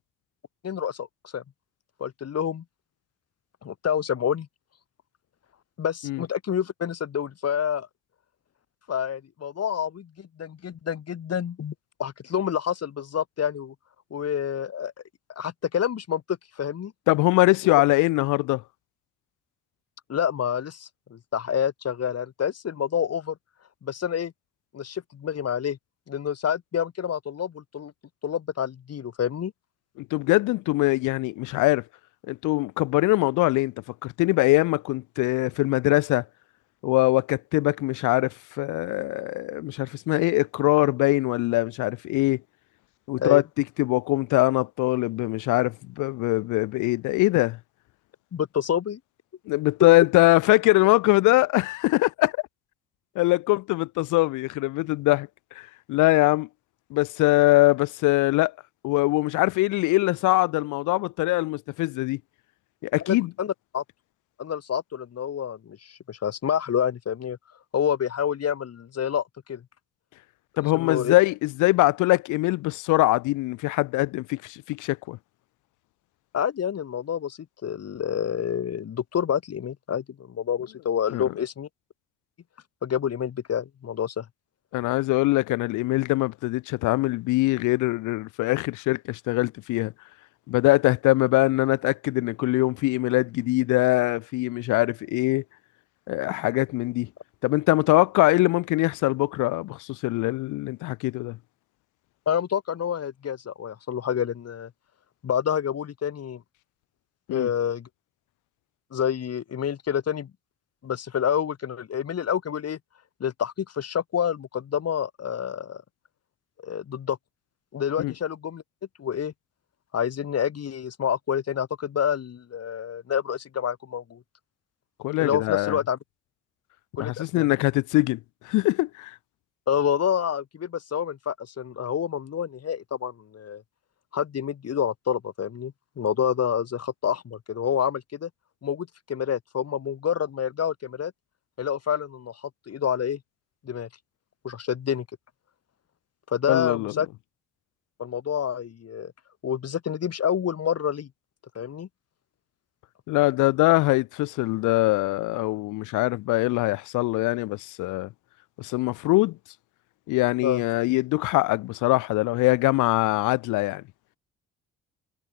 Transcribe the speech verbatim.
اتنين رؤساء اقسام، فقلت لهم وبتاع وسمعوني، بس مم. متاكد مليون في المية صدقوني. ف فيعني موضوع عبيط جدا جدا جدا، وحكيت لهم اللي حصل بالظبط يعني، و... وحتى كلام مش منطقي فاهمني. طب هما رسيوا على ايه النهارده؟ لا ما لسه التحقيقات شغاله يعني، تحس الموضوع اوفر، بس انا ايه نشفت دماغي مع ليه، لانه ساعات بيعمل كده مع طلاب والطلاب بتعديله فاهمني. انتوا بجد انتوا م- يعني مش عارف، انتوا مكبرين الموضوع ليه؟ انت فكرتني بايام ما كنت في المدرسه و- واكتبك مش عارف آه، مش عارف اسمها ايه، اقرار باين ولا مش عارف ايه، وتقعد ايوه تكتب وقمت انا الطالب مش عارف ب... ب... ب... بايه ده، ايه ده بالتصابي. بت... انت فاكر الموقف ده؟ اللي قمت بالتصابي، يخرب بيت الضحك. لا يا عم، بس بس لا، و- ومش عارف ايه اللي ايه اللي صعد الموضوع بالطريقه المستفزه دي. انا كنت اكيد. انا اللي صعدته انا اللي صعدته لان هو مش مش هسمح له يعني فاهمني. هو بيحاول يعمل زي لقطه كده، طب بحيث هما انه ايه. ازاي ازاي بعتوا لك ايميل بالسرعه دي ان في حد قدم فيك فيك شكوى؟ عادي يعني الموضوع بسيط، ال- الدكتور بعت لي ايميل عادي، الموضوع بسيط، هو قال لهم اسمي فجابوا الايميل بتاعي، الموضوع سهل. انا عايز اقول لك، انا الايميل ده ما ابتديتش اتعامل بيه غير في اخر شركة اشتغلت فيها. بدأت اهتم بقى ان انا اتأكد ان كل يوم في ايميلات جديدة، في مش عارف ايه، آه، حاجات من دي. طب انت متوقع ايه اللي ممكن يحصل بكرة بخصوص ال- اللي انت حكيته ده؟ انا متوقع ان هو هيتجازى وهيحصل له حاجه، لان بعدها جابوا لي تاني امم آه، زي ايميل كده تاني. بس في الاول كان الايميل الاول كان بيقول ايه، للتحقيق في الشكوى المقدمه آه، آه، ضدكم. دلوقتي امم شالوا الجمله ديت وايه، عايزيني اجي يسمعوا اقوالي تاني. اعتقد بقى ال- آه، نائب رئيس الجامعه يكون موجود، كل يا اللي هو في نفس الوقت جدعان، عامل كليه محسسني اسنان. انك هتتسجن. هو الموضوع كبير، بس هو ما ينفعش، أصل هو ممنوع نهائي طبعا آه، حد يمد ايده على الطلبه فاهمني. الموضوع ده زي خط احمر كده، وهو عمل كده وموجود في الكاميرات، فهم مجرد ما يرجعوا الكاميرات هيلاقوا فعلا انه حط ايده على ايه، دماغي، مش شدني كده. الله فده الله مسك الله. الموضوع ي... وبالذات ان دي مش اول مره ليه، انت فاهمني. لا ده ده هيتفصل ده، او مش عارف بقى ايه اللي هيحصل له يعني، بس بس المفروض يعني اه يدوك حقك بصراحة، ده لو هي جامعة عادلة يعني.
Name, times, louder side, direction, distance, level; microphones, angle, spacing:
voice 1, 0.6-1.1 1.3-1.4 2.0-2.6 3.6-4.5 5.8-7.9 8.9-11.7 12.0-13.7 14.1-14.9 15.4-16.9 20.1-23.4 23.8-24.3 24.7-25.8 26.1-27.9 28.2-29.5 43.2-43.4 48.3-49.0 63.1-63.8 64.4-67.4 67.7-69.2 69.5-69.6 70.6-71.1 76.3-81.7 82.8-84.3 102.3-104.7 105.2-106.4 107.3-107.9 108.9-110.3 110.8-112.8 113.2-115.8 116.6-117.2 117.7-118.6 119.0-119.3 119.9-124.2 125.2-126.0 127.0-127.5 129.7-133.6 134.1-138.3 138.6-141.1 141.6-142.4 142.7-143.2 143.7-143.9 144.4-145.1 146.3-147.1 148.0-149.1 149.4-151.1 151.6-151.9 160.4-160.6, left 8 dB, 55° left, 3.5 m, -28 dB
voice 2, 17.1-18.6 30.0-31.8 32.3-33.7 34.0-36.2 36.8-42.4 43.1-43.4 43.8-47.6 49.5-52.3 53.2-55.3 55.6-56.5 56.9-58.5 58.8-62.2 62.8-63.3 70.6-75.2 81.1-81.2 84.7-89.9 90.5-95.4 96.1-97.1 97.4-101.4 107.3-107.5 118.0-118.1 125.0-125.8 127.0-128.2 128.4-129.1 146.5-146.9 153.1-158.1 158.6-159.4 160.1-163.8, left 19 dB, 85° left, 0.5 m, -22 dB
cardioid pair, 90°, 30 cm